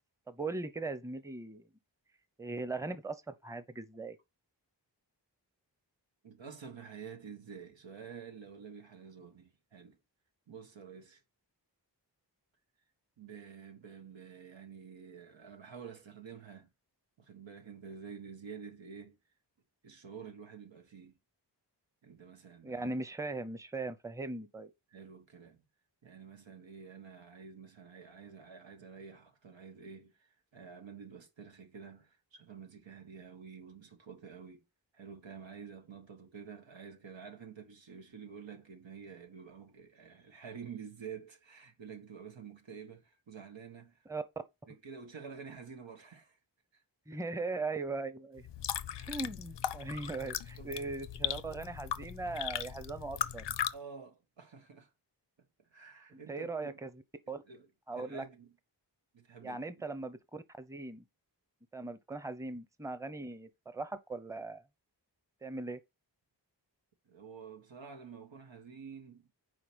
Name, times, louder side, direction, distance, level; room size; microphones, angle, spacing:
voice 1, 0.3-1.7 2.4-4.2 22.6-24.7 44.1-44.2 47.1-48.5 49.1-53.4 56.1-57.0 57.3-57.4 57.9-58.2 59.4-61.0 61.7-64.6 65.4-65.8, right 3 dB, 5° right, 0.8 m, -39 dB
voice 2, 6.2-10.0 10.5-11.2 13.2-16.7 17.2-19.2 19.8-21.2 22.0-22.9 24.9-25.6 26.0-34.6 34.9-44.0 44.7-46.4 46.7-46.8 48.9-49.2 50.6-50.8 53.7-54.9 55.7-56.8 57.3-57.7 58.0-58.5 59.1-59.7 67.0-69.3, right 6 dB, 85° right, 1.5 m, -49 dB
sound 1, 48.4-53.7, left 9 dB, 70° left, 0.6 m, -38 dB
5.1 x 4.7 x 6.1 m
cardioid pair, 45°, 44 cm